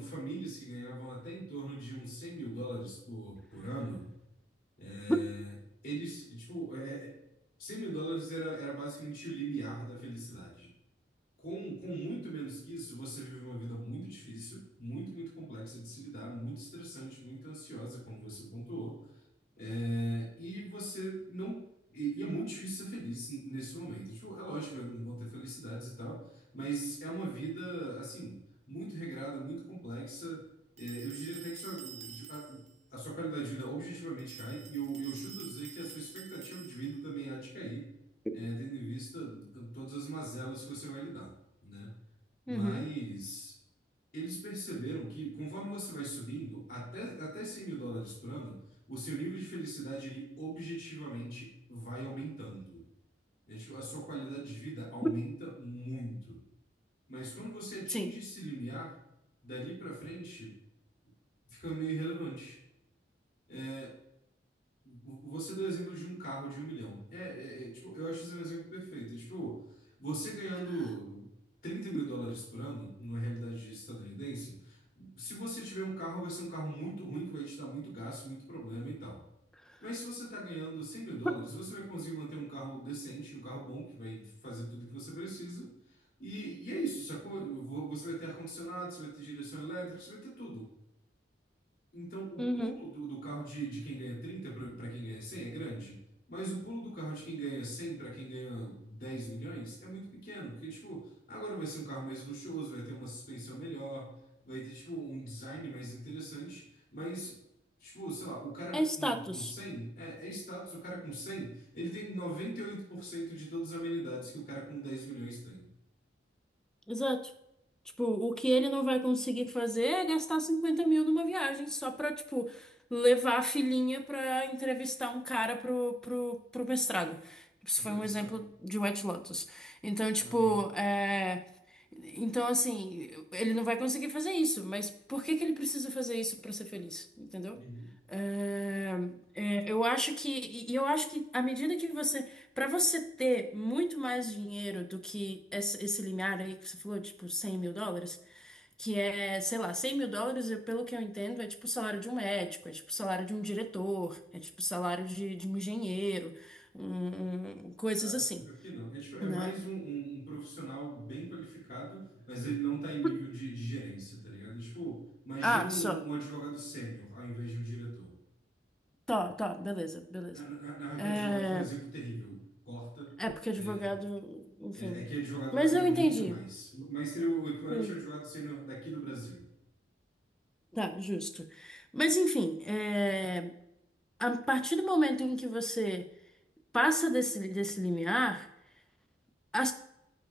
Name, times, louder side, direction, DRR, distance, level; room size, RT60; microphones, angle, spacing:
voice 1, 0.0-4.1 4.8-5.5 5.8-7.2 7.6-10.7 11.4-19.0 19.6-21.6 21.9-28.3 28.7-30.4 30.8-37.9 38.3-41.3 41.6-41.9 42.5-43.5 44.1-48.6 48.9-52.8 53.5-56.4 57.1-58.9 59.4-60.5 61.5-62.6 63.5-63.9 64.8-71.3 71.6-79.2 79.8-85.7 86.2-90.7 91.9-96.0 96.3-104.1 104.4-107.3 107.8-115.6 127.7-128.3 130.2-130.6 137.5-137.9 158.0-168.1 170.3-173.2 173.6-173.9 174.7-179.4, right 2 dB, 55° left, -5 dB, 3.3 m, -40 dB
sound 1, 30.8-32.7 34.2-37.1, right 10 dB, 40° right, 0.7 m, -50 dB
voice 2, 42.5-42.8 55.0-55.1 57.9-58.1 81.2-81.3 92.4-92.7 108.7-109.5 116.9-117.3 118.0-131.4 132.0-137.6 138.1-158.5 159.2-159.5 165.4-166.0 169.1-170.4 171.0-171.7 173.2-175.1 175.5-176.3 177.7-177.9 180.7-183.5 184.2-186.0 186.7-188.5 189.5-189.7, equal, 5° left, 8 dB, 0.5 m, -32 dB
10.0 x 7.7 x 2.5 m, 0.84 s
head